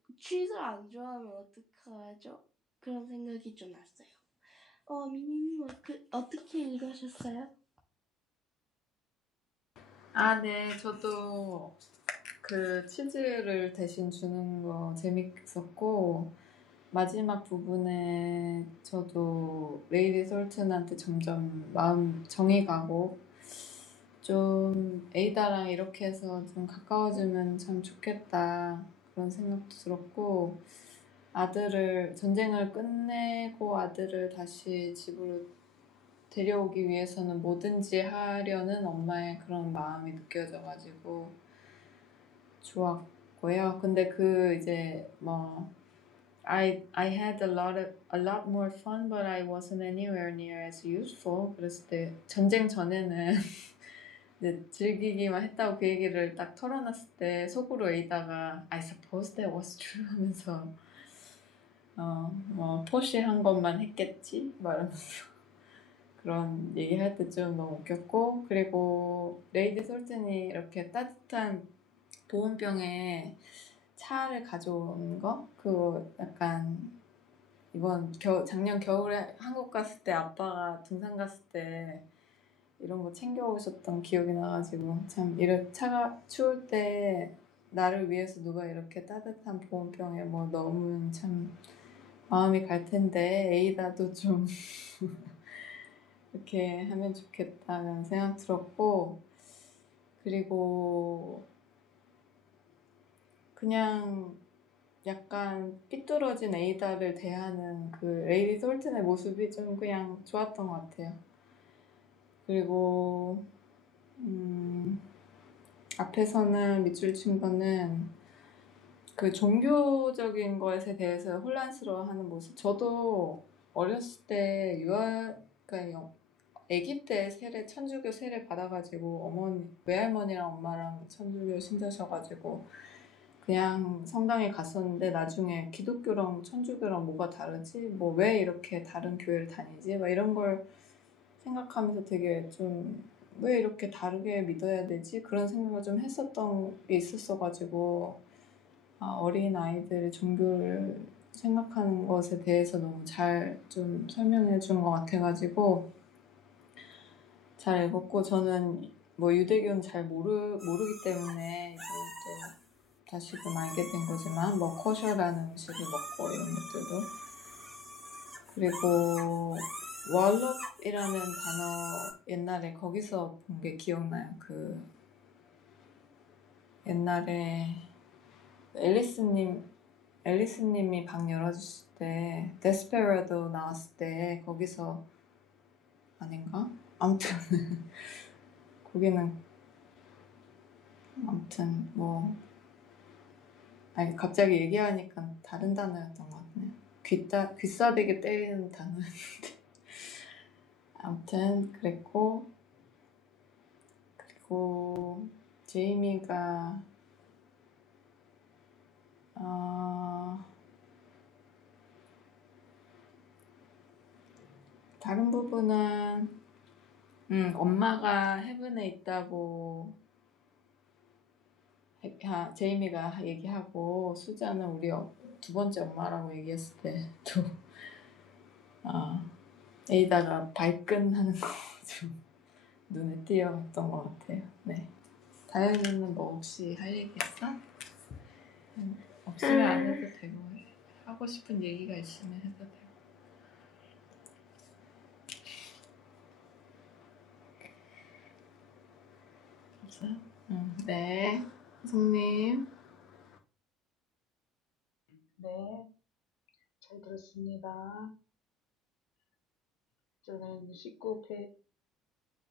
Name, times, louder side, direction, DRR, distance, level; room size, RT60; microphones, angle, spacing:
voice 1, 0.2-2.4 2.8-4.1 4.4-7.5, right 1 dB, 10° right, 1 dB, 1.1 m, -40 dB
voice 2, 9.8-11.7 12.2-15.3 15.5-16.3 16.9-23.9 24.2-28.9 29.2-31.0 31.3-35.4 36.3-42.0 42.6-43.0 43.4-45.7 46.4-61.4 62.0-65.3 65.7-65.8 66.2-71.6 72.3-73.7 74.0-76.9 77.7-82.0 82.8-87.3 87.7-95.9 96.3-99.1 100.2-101.4 103.6-104.3 105.0-111.1 112.5-113.5 114.2-123.4 123.7-125.3 125.7-126.0 126.7-133.2 133.4-140.6 141.4-143.0 143.3-148.1 149.0-151.1 151.3-155.8 156.7-157.2 157.6-158.9 159.2-162.5 163.1-167.7 168.5-169.6 170.0-174.9 176.8-177.9 178.2-179.6 180.2-185.0 186.2-189.6 190.0-190.3 190.5-190.6 190.9-192.6 192.9-196.7 197.0-199.5 199.9-200.4 201.0-202.4 204.5-205.3 205.7-206.8 209.4-210.5 214.3-214.6 215.0-216.3 217.3-219.9 222.2-232.1 232.9-234.9 235.4-242.9 243.2-244.3 244.6-244.7 245.3-248.7 248.9-253.4, left 8 dB, 55° left, 7 dB, 1.3 m, -32 dB
sound 1, 160.6-162.5 163.3-165.4 165.7-172.1, equal, 5° left, 2.8 m, -43 dB
voice 3, 255.4-255.9 256.9-258.1 260.2-261.5, left 8 dB, 75° left, 9 dB, 0.9 m, -41 dB
8.8 x 3.2 x 3.5 m, 0.35 s
hypercardioid pair, 60°, 0 cm